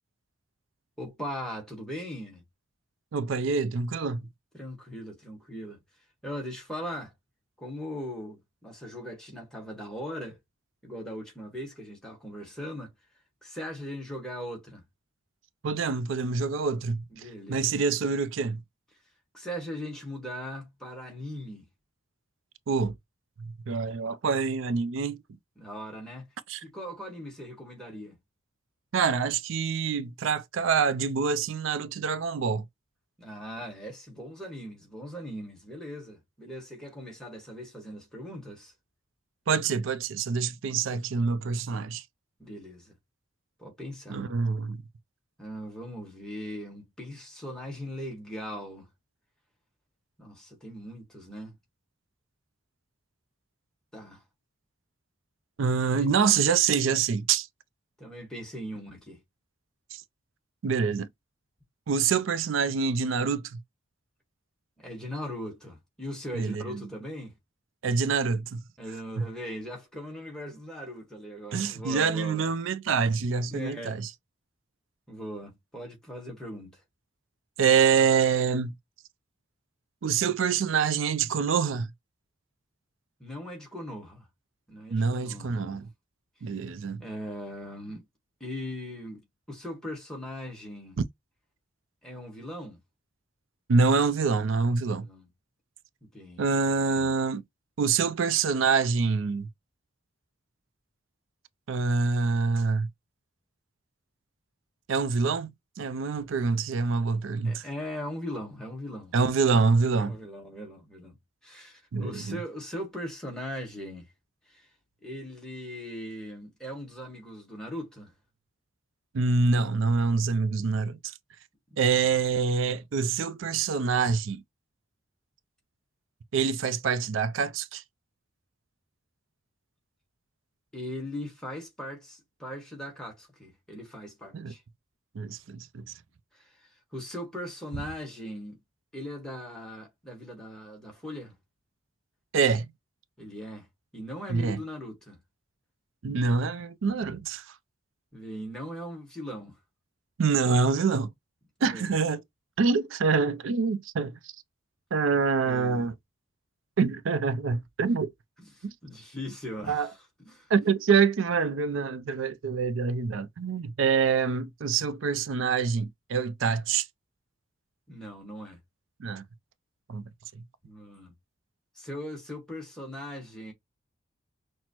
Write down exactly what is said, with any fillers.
Opa, tudo bem? Opa, e aí, tranquilo? Tranquilo, tranquilo. Eu, deixa eu falar, como nossa jogatina tava da hora, igual da última vez que a gente tava conversando, o que você acha de a gente jogar outra? Podemos, podemos jogar outro. Mas Beleza. seria sobre o quê? O que você acha de a gente mudar para anime? Pô, eu, eu apoio hein, o anime, hein? Da hora, né? E qual, qual anime você recomendaria? Cara, acho que pra ficar de boa assim, Naruto e Dragon Ball. Ah, é, sim, bons animes, bons animes. Beleza, beleza. Você quer começar dessa vez fazendo as perguntas? Pode ser, pode ser. Só deixa eu pensar aqui no meu personagem. Beleza, pode pensar. Hum, Ah, vamos ver. Um personagem legal. Nossa, tem muitos, né? Tá. hum, nossa, já sei, já sei. Também pensei em um aqui. Beleza. O seu personagem é de Naruto? É de Naruto. E o seu é de Naruto Beleza. também? É de Naruto. É de Naruto também. Já ficamos no universo do Naruto ali agora. Já Boa, boa. eliminamos metade, já foi É, metade. boa. Pode fazer a pergunta. É... O seu personagem é de Konoha? Não é de Konoha. Não é de Não é de Konoha, Konoha. não. Beleza. É, e o seu personagem é um vilão? Não é um vilão, não é um vilão. Não. Bem. Ahn, o seu personagem. ahn, é um vilão? É a mesma pergunta, já é uma boa pergunta. É, é um vilão, é um vilão. É um vilão, é um É um vilão. vilão, vilão, vilão. O Beleza. seu, o seu personagem, ele é um dos amigos do Naruto? Não, não é um dos amigos do Naruto. Beleza. É, o seu personagem, ele faz parte da Akatsuki? Ele faz parte, parte da Akatsuki. Ele faz parte. Beleza, beleza, beleza. O seu personagem, ele é da, da Vila da, da Folha? É, Ele é. E não é amigo do é. Naruto. Não é amigo do Naruto. E não é um vilão. Não é um vilão. Bem, bem. Ah, Difícil, ó. ah, pior que, mano, não, você vai, você vai dar risada. É, o seu personagem é o Itachi. Não, não é. Não, não vai ser. Hum. Seu, seu personagem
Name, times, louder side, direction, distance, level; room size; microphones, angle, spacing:
voice 1, 1.0-2.4 4.5-5.8 6.2-7.1 7.6-10.4 10.8-12.9 13.4-14.8 17.1-17.8 19.3-21.7 25.6-26.3 26.6-28.2 33.2-38.7 42.4-42.9 43.6-44.2 45.4-48.9 50.2-51.5 53.9-54.2 56.0-56.1 58.0-59.2 64.8-67.3 68.8-72.5 73.5-74.0 75.1-76.8 83.2-84.2 84.7-85.8 87.0-88.0 88.4-91.0 92.0-92.8 94.8-95.2 96.0-97.1 107.4-109.1 110.0-111.2 111.4-114.1 114.5-114.7 115.0-118.1 130.7-134.6 136.3-138.6 138.9-141.3 143.2-143.7 143.9-145.2 148.1-149.6 151.6-151.9 155.3-155.9 158.4-160.5 167.9-168.6 170.6-171.1 171.7-173.5, equal, 5° left, 1.4 m, -39 dB
voice 2, 3.1-4.3 15.6-17.0 17.5-18.6 22.7-22.9 23.7-25.2 26.5-26.6 28.9-32.7 39.5-42.0 44.1-44.8 55.6-57.5 59.9-60.0 60.6-61.1 61.9-63.6 66.3-66.8 67.8-68.6 71.5-74.1 77.6-78.7 80.0-81.9 84.9-85.9 86.4-87.0 93.7-95.1 96.4-97.4 97.8-99.5 101.7-102.9 104.9-107.7 109.1-110.1 111.9-112.4 119.1-121.1 121.8-124.4 126.3-127.8 134.3-134.5 135.1-135.8 142.3-142.7 144.3-144.6 146.0-147.5 150.2-151.1 151.6-152.2 152.6-154.3 154.9-155.9 156.8-158.1 158.6-158.7 159.7-159.9 160.5-166.9 169.0-169.2 169.9-170.0 170.3-170.4, right 5 dB, 75° right, 0.4 m, -26 dB
6.0 x 2.0 x 2.9 m
head